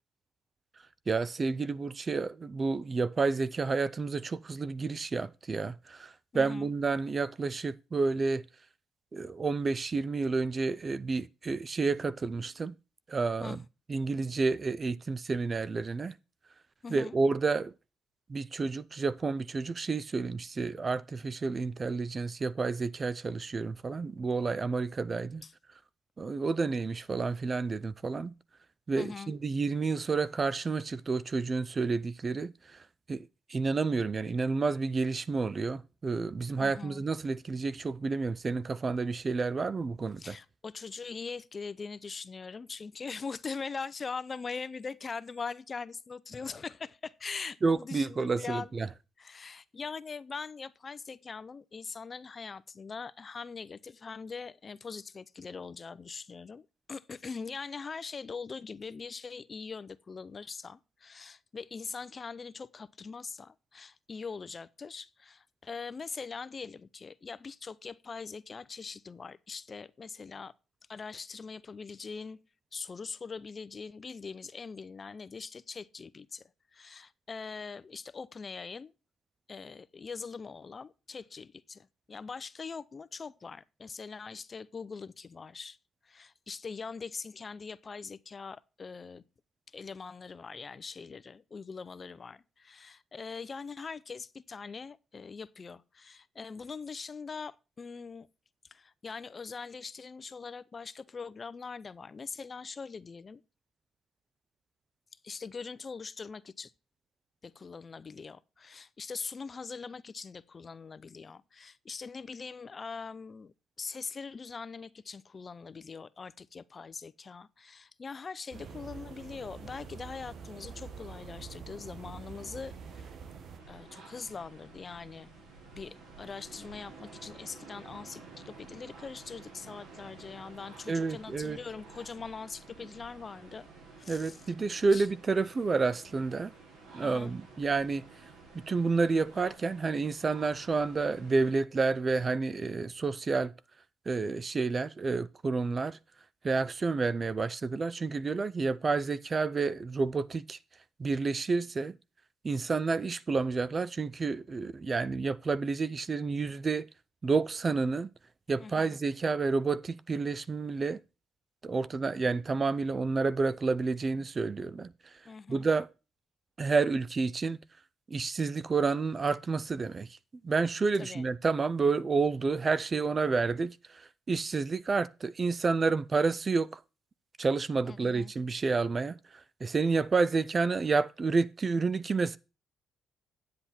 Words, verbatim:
Ya sevgili Burç'e, bu yapay zeka hayatımıza çok hızlı bir giriş yaptı ya. Hı Ben hı. bundan yaklaşık böyle e, on beş yirmi yıl önce e, bir e, şeye katılmıştım. Aa, Hı İngilizce e, eğitim seminerlerine hı. ve Hı. orada bir çocuk, Japon bir çocuk şeyi söylemişti. Artificial Intelligence, yapay zeka çalışıyorum falan. Bu olay Amerika'daydı. O da neymiş falan filan dedim falan. Hı Ve hı. şimdi yirmi yıl sonra karşıma çıktı o çocuğun söyledikleri. E, inanamıyorum, yani inanılmaz bir gelişme oluyor. E, bizim Hı hı. hayatımızı nasıl etkileyecek çok bilemiyorum. Senin kafanda bir şeyler var mı bu konuda? O çocuğu iyi etkilediğini düşünüyorum. Çünkü muhtemelen şu anda Miami'de kendi malikanesinde oturuyordur. Onu Çok büyük düşündüm bir an. olasılıkla. Yani ben yapay zekanın insanların hayatında hem negatif hem de e, pozitif etkileri olacağını düşünüyorum. Yani her şeyde olduğu gibi bir şey iyi yönde kullanılırsa ve insan kendini çok kaptırmazsa iyi olacaktır. Ee, mesela diyelim ki ya birçok yapay zeka çeşidi var. İşte mesela araştırma yapabileceğin, soru sorabileceğin bildiğimiz en bilinen nedir? İşte ChatGPT. Ee, işte OpenAI'ın e, yazılımı olan ChatGPT. Ya başka yok mu? Çok var. Mesela işte Google'ınki var. İşte Yandex'in kendi yapay zeka e, elemanları var, yani şeyleri, uygulamaları var. E, yani herkes bir tane e, yapıyor. E, bunun dışında hmm, yani özelleştirilmiş olarak başka programlar da var. Mesela şöyle diyelim, işte görüntü oluşturmak için de kullanılabiliyor. İşte sunum hazırlamak için de kullanılabiliyor. İşte ne bileyim em, sesleri düzenlemek için kullanılabiliyor artık yapay zeka. Ya her şeyde kullanılabiliyor. Belki de hayatımızı çok kolaylaştırdı, zamanımızı e, çok hızlandırdı. Yani bir araştırma yapmak için eskiden ansiklopedileri karıştırdık saatlerce ya. Ben çocukken Evet, evet. hatırlıyorum, kocaman ansiklopediler vardı. Evet, bir de şöyle bir tarafı var aslında. Hı Ee, hı. Yani bütün bunları yaparken hani insanlar şu anda, devletler ve hani e, sosyal e, şeyler, e, kurumlar reaksiyon vermeye başladılar. Çünkü diyorlar ki yapay zeka ve robotik birleşirse insanlar iş bulamayacaklar. Çünkü e, yani yapılabilecek işlerin yüzde doksanının Hı yapay hı. zeka ve robotik birleşimiyle ortada, yani tamamıyla onlara bırakılabileceğini söylüyorlar. Hı Bu hı. da her ülke için işsizlik oranının artması demek. Ben şöyle Tabii. düşünüyorum. Tamam, böyle oldu. Her şeyi ona verdik. İşsizlik arttı. İnsanların parası yok. Hı Çalışmadıkları hı. için bir şey almaya. E senin yapay zekanı yaptı, ürettiği ürünü kime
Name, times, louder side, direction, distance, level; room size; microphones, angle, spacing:
voice 1, 1.1-8.4 9.1-12.7 13.1-13.6 13.9-16.1 16.9-17.7 18.3-25.4 26.2-28.3 28.9-32.8 33.1-40.4 47.6-48.9 130.9-131.6 134.1-136.5 136.9-138.1 138.7-143.5 144.1-146.0 146.4-150.6 151.0-151.9 152.4-156.9 157.2-158.1 158.5-161.0 161.6-164.9 165.5-165.9 166.6-167.6 168.1-170.2 170.4-176.8 177.4-182.4, right 4 dB, 35° right, 0.6 m, -30 dB
voice 2, 6.3-6.7 13.4-13.6 16.8-17.2 25.4-25.5 28.9-29.3 36.6-37.0 40.2-48.7 49.2-70.5 70.9-72.4 72.7-76.4 76.7-78.9 79.5-85.8 86.0-89.2 89.7-98.3 98.7-103.4 105.2-106.7 107.4-123.1 123.7-125.3 125.7-133.7 134.0-134.4 134.9-135.1 137.0-137.3 158.6-159.0 165.2-165.7 171.0-171.2 177.8-178.3, left 5 dB, 35° left, 0.6 m, -42 dB
sound 1, 118.5-123.6, right 5 dB, 60° right, 1.5 m, -46 dB
sound 2, 123.6-141.5, right 4 dB, 90° right, 5.5 m, -52 dB
9.8 x 7.9 x 4.3 m
cardioid pair, 90°, 0 cm